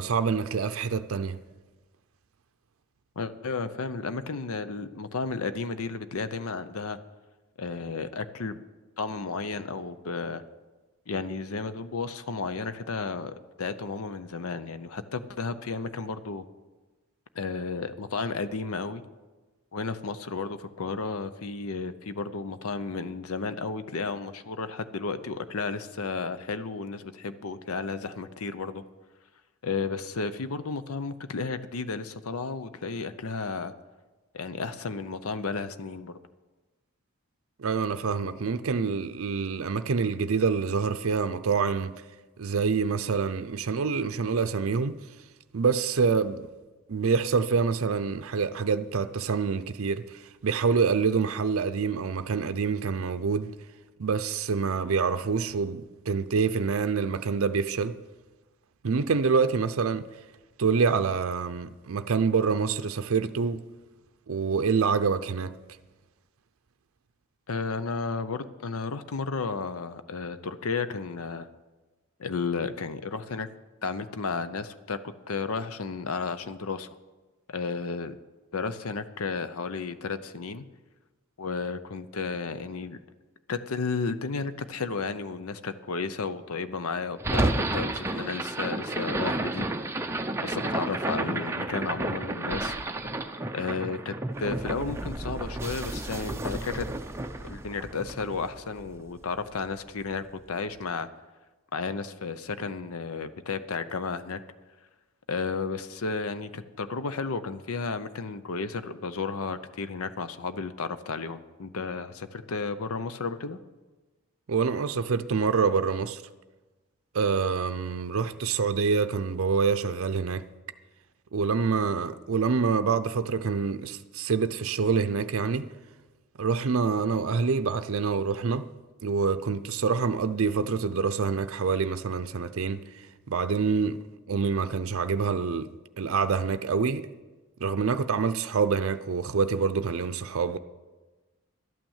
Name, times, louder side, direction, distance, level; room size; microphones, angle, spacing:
voice 1, 0.0-1.4 37.6-42.0 42.4-45.0 45.5-46.5 46.9-53.5 54.0-58.0 58.8-60.1 60.6-63.6 64.3-65.6 114.5-116.2 117.1-120.4 121.3-125.7 126.4-128.7 129.0-132.8 133.3-135.7 136.0-137.1 137.6-140.6, right 5 dB, 75° right, 0.5 m, -26 dB
voice 2, 3.2-7.0 7.6-8.6 9.0-10.4 11.1-16.4 17.3-19.0 19.7-28.8 29.6-33.7 34.3-36.2 67.5-71.5 72.2-73.5 73.8-75.0 75.3-76.9 77.5-78.2 78.5-80.6 81.4-83.0 83.5-89.7 90.4-92.7 93.5-96.9 97.4-101.1 101.7-104.4 105.3-113.6, left 4 dB, 85° left, 0.7 m, -33 dB
sound 1, 87.2-99.4, right 2 dB, 10° right, 0.5 m, -31 dB
12.5 x 9.0 x 7.2 m
head